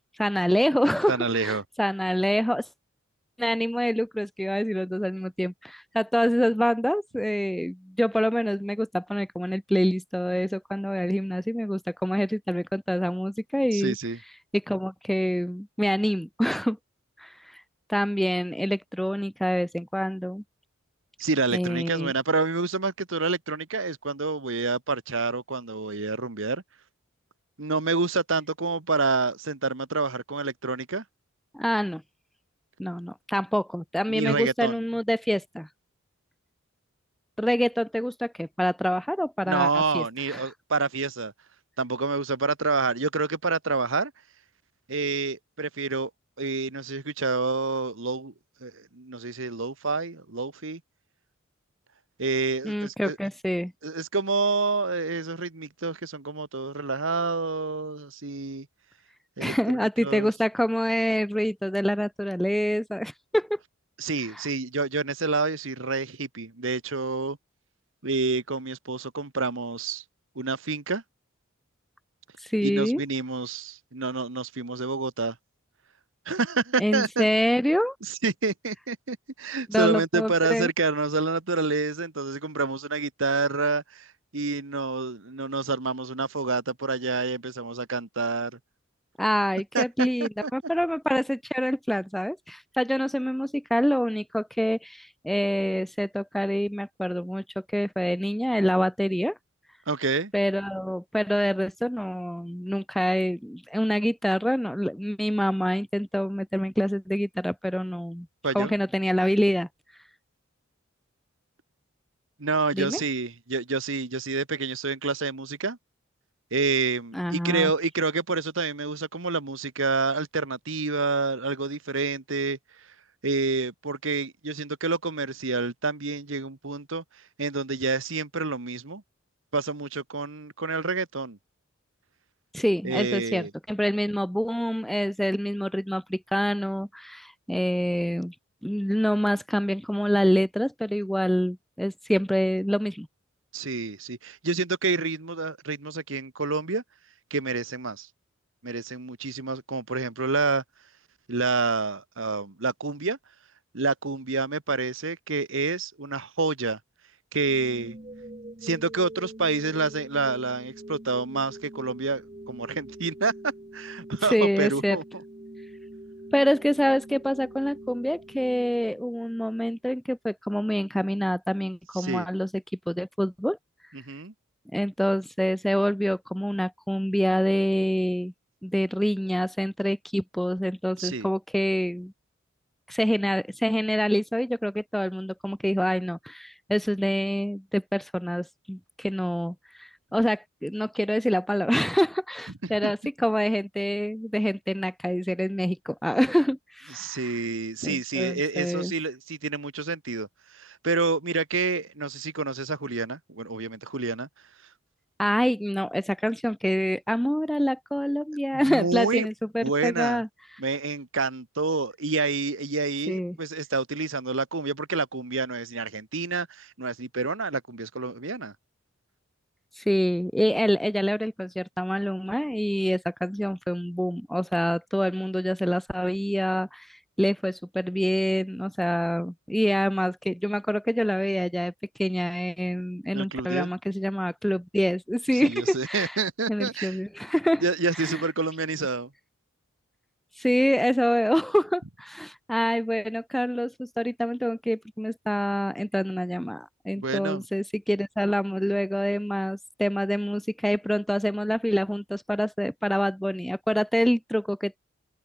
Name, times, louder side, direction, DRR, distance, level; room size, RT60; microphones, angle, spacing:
voice 1, 0.2-2.7 3.4-14.0 14.7-16.8 17.2-17.6 17.9-20.4 21.5-22.1 31.5-32.0 32.8-35.7 37.4-40.5 52.6-53.7 59.4-63.6 72.4-73.0 76.8-78.0 79.7-80.7 89.2-97.4 97.7-99.4 100.3-108.3 108.5-109.7 112.7-113.0 117.1-117.7 132.5-138.3 138.6-143.1 164.3-165.0 166.3-172.5 172.9-173.6 174.7-178.3 178.6-182.1 182.9-197.3 197.8-198.9 205.2-210.3 213.1-213.4 219.8-231.7 232.0-236.2 236.5-237.6 238.0-238.2 240.4-254.8, equal, ahead, 0.4 m, -26 dB
voice 2, 1.1-1.6 13.7-14.2 21.2-26.6 27.6-31.0 34.1-34.8 39.5-41.3 41.8-44.1 44.9-46.1 46.4-48.3 48.6-50.8 52.2-53.2 53.8-58.7 59.4-59.5 60.0-60.3 64.0-67.4 68.0-70.0 70.3-71.0 72.6-75.3 76.3-77.3 78.0-84.1 84.3-88.5 89.7-90.5 99.9-100.3 108.4-108.7 112.4-115.8 116.5-122.6 123.2-127.0 127.4-129.0 129.5-131.4 132.8-133.5 143.5-146.8 147.3-148.1 148.6-150.6 151.3-153.2 153.7-156.8 157.3-158.0 158.6-163.3 163.7-165.0 171.9-172.3 173.9-174.3 181.0-181.3 192.6-192.9 196.9-200.3 200.5-204.3 208.7-209.3 209.6-210.2 210.6-218.5 233.1-233.7 235.3-237.0 237.6-239.1 247.0-247.4, right 4 dB, 65° right, 1.5 m, -28 dB
sound 1, 157.5-169.5, right 1 dB, 30° right, 1.7 m, -44 dB
open air
head